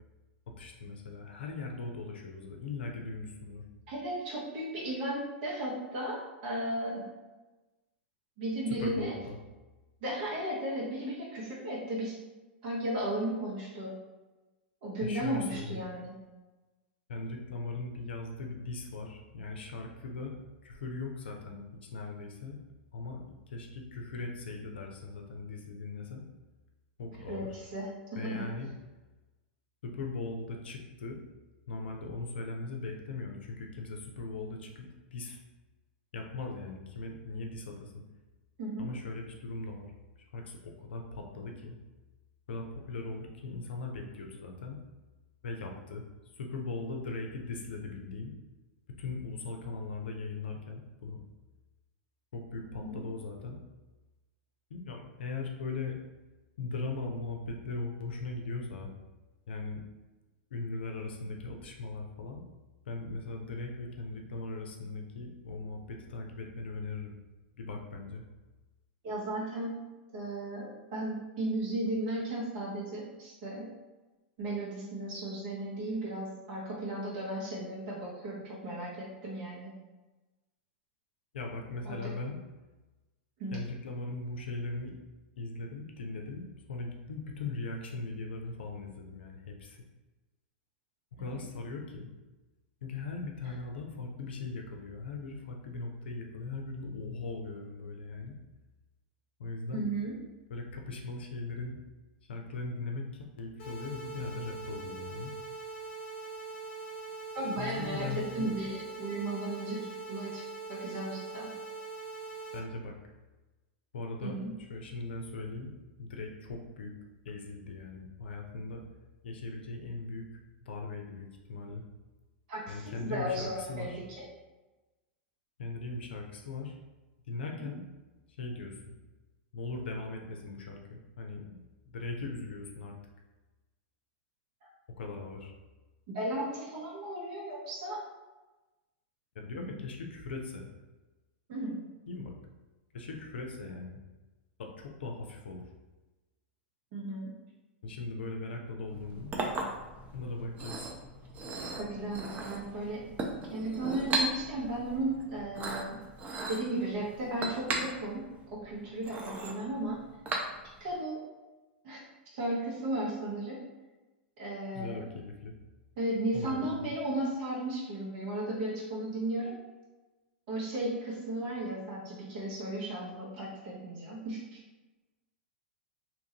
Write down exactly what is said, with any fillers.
Atıştı mesela. Her yerde o dolaşıyordu zaten. İlla ki duymuşsundur. Evet, çok büyük bir eventti hatta. Eee, biri Super birine Bowl'da. de ha, evet, evet, biri birine küfür mü etti? Bir sanki ya da ağır mı konuştu? O Ya gündem şöyle olmuştu söyleyeyim. yani. Kendrick Lamar'ın bir yazdığı bir diss var. Yani şarkıda küfür yok zaten hiç neredeyse. Ama keşke küfür etseydi dersin zaten diss'i dinlesen. Çok Küfür ağır. etkisi. Ve yani Super Bowl'da çıktı. Normalde onu söylememizi beklemiyordu. Çünkü kimse Super Bowl'da çıkıp diss yapmaz yani. Kime niye diss atasın? Hı hı. Ama şöyle bir durum da var. Şarkısı o kadar patladı ki, o kadar popüler oldu ki insanlar bekliyordu zaten. Ve yaptı. Super Bowl'da Drake'i dissledi bildiğin. Bütün ulusal kanallarda yayınlarken bunu. Çok büyük patladı o zaten. Bilmiyorum. Eğer böyle drama muhabbetleri hoşuna gidiyorsa, yani ünlüler arasındaki atışmalar falan, ben mesela Drake ve Kendrick Lamar arasındaki o muhabbeti takip etmeni öneririm. Bir bak bence. Ya zaten eee, ben bir müziği dinlerken sadece işte melodisine, sözlerine değil biraz arka planda dönen şeylere de bakıyorum. Çok merak ettim yani. Ya bak Orada mesela ben Hı. Kendrick Lamar'ın bu şeylerini izledim, dinledim. Sonra gittim bütün reaction videolarını falan izledim yani hepsi. O kadar sarıyor ki. Çünkü her bir tane adam farklı bir şey yakalıyor. Her biri farklı bir noktayı yakalıyor. Her birinde oha oluyorum böyle yani. O Hı yüzden hı. böyle kapışmalı şeylerin şarkılarını dinlemek keyifli oluyor. Bu bir yerde rapte oluyor yani. Ben O bayağı yüzden merak ben ettim. Bir uyumadan önce bunu açıp bakacağım cidden. bence bak. Bu Hı arada hı. şöyle şimdiden söyleyeyim. Drake çok büyük ezildi yani. Hayatında yaşayabileceği en büyük darbeydi büyük ihtimalle. Yani Haksız da Kendrick'in bir yaşamak şarkısı belli var. ki. Kendrick'in bir şarkısı var. Dinlerken şey diyorsun. Ne olur devam etmesin bu şarkı. Hani Drake'e üzülüyorsun artık. O kadar var. Bel altı falan mı oluyor yoksa? Ya diyorum ya keşke küfür etse. Hı hı. İyi mi bak? Keşke küfür etse yani. Da- Çok daha hafif olur. Hı hı. Şimdi böyle merakla doldurdum. Bunlara bakacağız. Bakacağım. Yani böyle Kendrick Lamar'ı demişken ben onun eee dediğim gibi rapte ben çok yokum. O kültürü de pek bilmem ama bir de bu şarkısı var sanırım. Güzel Eee ve keyifli. evet, Onu da Nisan'dan beri dinledim. ona sarmış durumdayım. Arada bir açıp onu dinliyorum. O şey kısmı var ya sadece bir kere söyle şu an bunu taklit etmeyeceğim.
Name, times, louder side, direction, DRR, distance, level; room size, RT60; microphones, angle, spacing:
voice 1, 0.6-3.6 8.7-9.4 15.0-15.8 17.1-22.6 22.9-26.2 27.0-27.5 28.2-28.7 29.8-31.2 31.7-35.4 36.1-38.0 38.8-41.8 42.5-44.8 45.4-46.0 46.3-48.3 49.0-51.2 52.3-53.6 54.7-56.0 56.6-58.9 59.5-59.8 60.5-62.4 62.8-67.1 67.6-68.2 81.3-82.4 83.5-85.0 85.4-89.8 91.2-92.1 92.8-98.4 99.4-99.9 100.5-101.8 102.3-105.3 107.6-108.6 112.5-112.9 113.9-114.4 114.7-115.7 116.0-116.9 117.2-118.8 119.2-120.2 120.7-121.8 122.7-124.0 125.6-126.8 127.3-127.8 128.4-129.0 129.5-131.6 131.9-133.0 135.0-135.5 139.3-140.7 142.1-142.3 142.9-144.0 144.6-145.6 147.8-149.3 150.1-150.9 164.7-165.5 166.3-166.9, left 3 dB, 75° left, 2 dB, 0.5 m, -39 dB
voice 2, 3.9-7.0 8.4-9.1 10.0-12.1 12.6-13.9 14.8-16.1 27.3-28.5 38.6-38.9 52.7-53.0 69.0-69.8 70.1-73.7 74.4-79.7 81.8-82.1 83.4-83.5 91.2-91.4 99.7-100.1 107.3-108.1 108.3-110.4 110.7-111.5 114.2-114.5 122.5-124.3 127.6-127.7 134.6-134.7 136.1-138.0 141.5-141.8 146.9-147.3 151.8-153.0 153.5-156.0 156.5-160.0 160.8-161.2 161.8-162.0 162.3-163.6 164.4-165.1 166.0-169.5 170.5-174.6, right 1 dB, 55° right, -5 dB, 1.2 m, -35 dB
sound 1, 103.6-112.6, right 3 dB, 45° left, 0.9 m, -42 dB
Chink clink, 148.9-160.9, right 2 dB, 25° right, 0.5 m, -37 dB
2.8 x 2.5 x 2.8 m, 1.1 s
hypercardioid pair, 105°, 6 cm